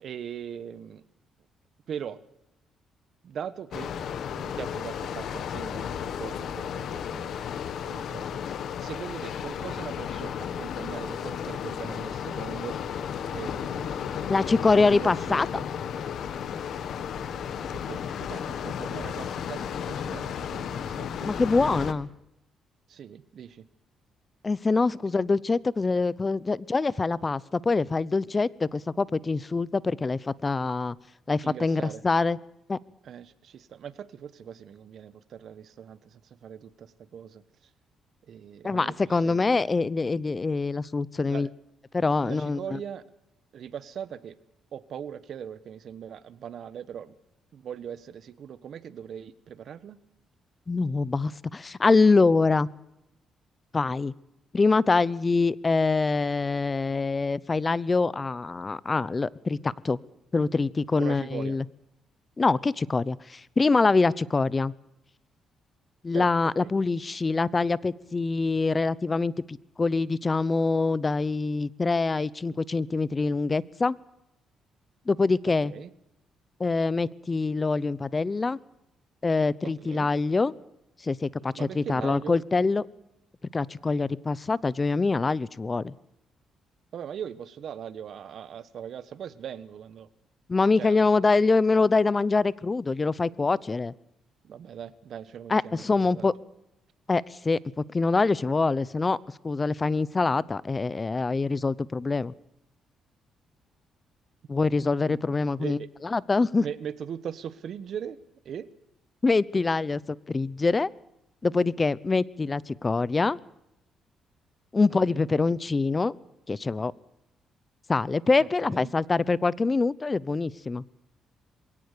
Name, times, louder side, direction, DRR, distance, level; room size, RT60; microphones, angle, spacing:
voice 1, 0.0-1.0 1.9-2.2 3.2-4.1 4.3-12.8 13.3-14.3 14.7-15.6 17.6-21.8 22.9-23.6 31.4-32.0 33.0-37.4 38.3-39.6 41.3-41.5 42.0-43.0 43.5-44.4 44.7-47.1 47.5-50.0 61.0-61.6 66.1-66.3 66.6-66.7 75.6-75.9 79.6-80.1 81.5-82.4 86.9-90.1 90.8-91.1 94.4-96.3 105.1-105.2 105.6-105.9 106.6-108.2 108.4-108.7 115.1-115.3 118.4-118.9, right 8 dB, 65° right, 15 dB, 1.3 m, -40 dB
sound 1, 3.7-21.9, left 8 dB, 65° left, 1.6 m, -34 dB
voice 2, 14.3-15.5 21.3-22.1 24.4-31.0 31.3-32.4 32.7-32.8 38.6-41.5 41.9-42.8 50.7-52.7 53.7-54.1 54.5-60.0 60.3-61.6 62.4-64.7 66.0-73.9 75.1-75.7 76.6-78.6 79.2-80.5 81.0-82.9 83.5-85.9 90.5-93.9 95.5-96.3 97.1-97.6 97.9-99.2 99.4-102.3 104.5-105.8 106.0-106.6 109.2-110.0 110.3-110.9 111.4-113.4 114.7-116.1 116.5-116.9 117.9-120.8, left 3 dB, 25° left, 21 dB, 0.7 m, -24 dB
22.0 x 17.5 x 6.8 m, 0.83 s
cardioid pair, 90°, 0 cm